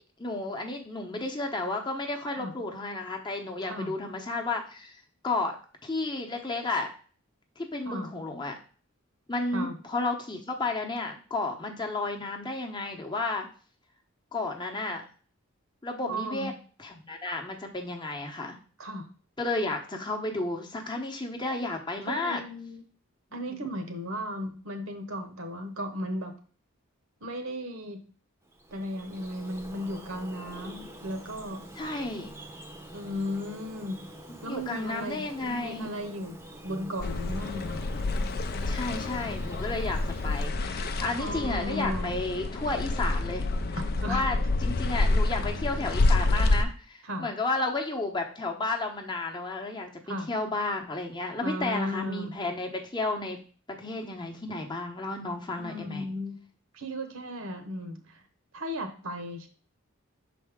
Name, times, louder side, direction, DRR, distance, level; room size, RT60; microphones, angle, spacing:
voice 1, 0.2-5.5 5.8-6.9 7.6-8.5 9.3-13.5 14.3-15.0 15.8-16.5 16.8-18.6 19.4-22.4 31.8-32.3 34.5-35.9 38.7-43.5 44.1-53.4 53.7-56.1, left 2 dB, 20° left, 2 dB, 0.8 m, -32 dB
voice 2, 3.6-3.9 7.8-8.1 9.5-9.8 16.1-16.5 18.8-19.1 22.0-22.8 23.3-26.3 27.2-28.0 28.7-31.7 32.9-34.0 34.4-36.4 36.6-37.8 41.2-42.1 43.7-44.3 47.0-47.3 50.0-50.3 51.4-52.3 55.6-56.4 56.7-58.2 58.5-59.5, equal, 75° right, 6 dB, 1.1 m, -35 dB
Bird vocalization bird call bird song, 28.4-40.5, right 1 dB, 10° right, 0.7 m, -46 dB
sound 1, 37.0-46.6, left 2 dB, 45° left, 0.4 m, -28 dB
6.3 x 4.2 x 3.6 m, 0.40 s
head